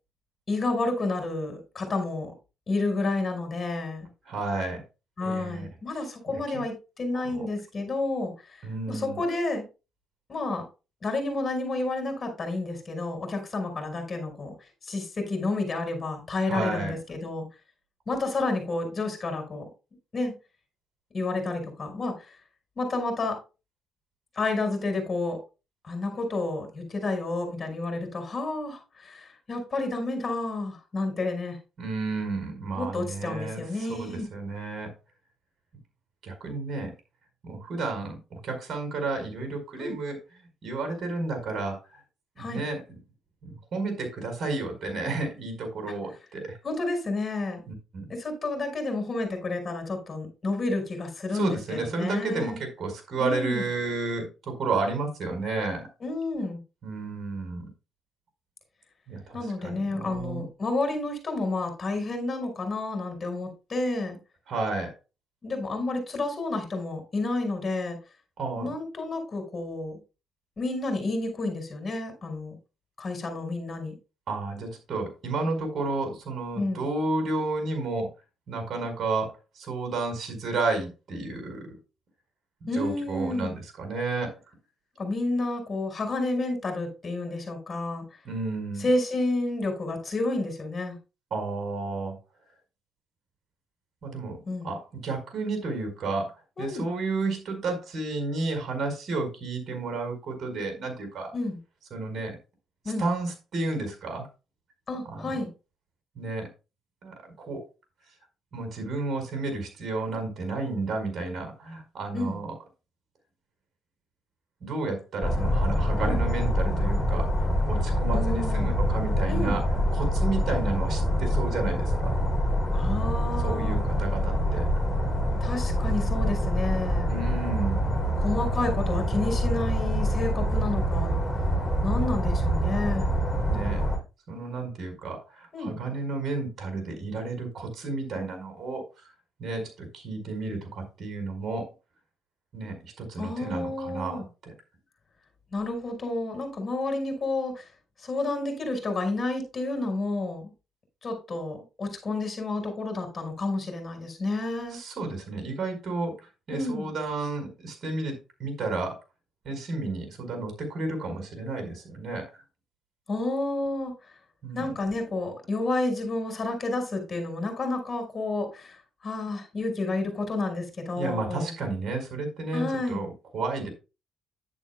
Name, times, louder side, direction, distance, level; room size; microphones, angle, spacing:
voice 1, 0.5-2.3 2.7-4.1 5.2-8.3 8.9-9.6 10.3-10.6 11.0-14.5 14.8-17.4 18.1-19.6 20.1-20.3 21.1-22.2 22.8-23.4 24.4-25.4 25.8-31.6 32.7-34.2 39.8-40.0 42.4-42.6 46.6-47.6 48.1-52.6 53.2-53.6 56.0-56.6 59.3-64.2 65.4-68.0 68.6-70.0 70.6-72.5 73.0-74.0 76.6-76.9 82.7-83.5 85.0-88.0 88.8-90.9 94.5-94.7 96.6-96.9 101.3-101.6 102.8-103.1 104.9-105.5 112.1-112.4 116.0-116.2 118.1-118.7 119.3-119.6 122.7-123.8 125.4-127.1 128.2-131.2 131.8-133.1 135.5-135.8 143.2-144.3 145.5-147.6 148.0-150.5 151.0-154.8 156.5-156.9 163.1-163.9 164.5-168.8 169.0-171.5 172.5-173.0, left 2 dB, 35° left, 5.5 m, -30 dB
voice 2, 4.2-4.8 5.2-5.7 6.3-6.6 7.2-7.5 8.6-9.2 16.5-17.0 31.8-33.6 34.0-34.9 36.2-36.9 37.4-40.2 40.6-42.0 42.4-42.8 43.4-46.6 47.7-47.8 51.3-55.8 56.8-57.7 59.1-60.5 64.5-64.9 68.4-68.7 74.3-78.1 78.5-81.8 82.7-84.3 88.2-88.9 91.3-92.2 94.0-96.3 96.6-101.3 101.9-102.4 103.0-104.3 105.1-105.3 106.1-106.5 107.0-107.6 108.5-112.5 114.6-119.7 119.9-122.2 123.4-124.7 127.1-127.8 133.5-133.8 134.3-139.1 139.4-141.7 142.5-144.5 154.7-156.2 156.5-159.0 159.4-162.3 164.4-164.7 171.0-173.7, right 3 dB, 55° right, 5.0 m, -32 dB
sound 1, 115.2-134.0, equal, 15° left, 3.5 m, -25 dB
11.0 x 9.9 x 2.3 m
cardioid pair, 90°, 0 cm